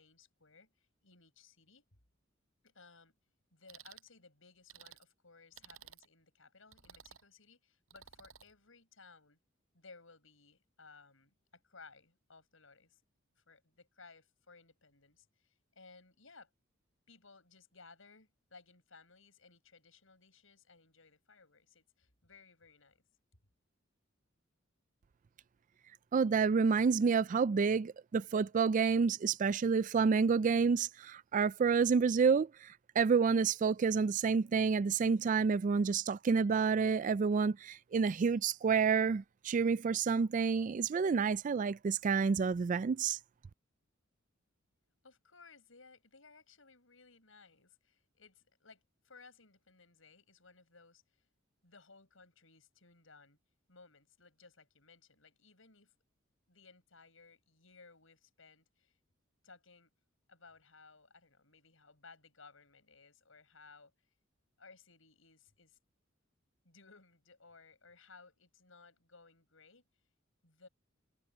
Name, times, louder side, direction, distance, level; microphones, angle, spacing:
voice 1, 0.0-1.8 2.6-3.2 3.5-9.4 9.7-13.0 13.4-16.5 17.1-23.0 45.0-51.2 51.6-53.4 53.7-55.9 56.5-58.9 59.4-59.9 60.3-63.9 64.6-65.8 66.6-69.8 70.4-70.7, left 4 dB, 70° left, 7.2 m, -60 dB
sound 1, 3.7-4.1 4.7-5.0 5.6-6.1 6.7-7.2 7.9-8.5, right 8 dB, 85° right, 6.6 m, -55 dB
voice 2, 26.1-43.2, right 5 dB, 40° right, 0.3 m, -29 dB
head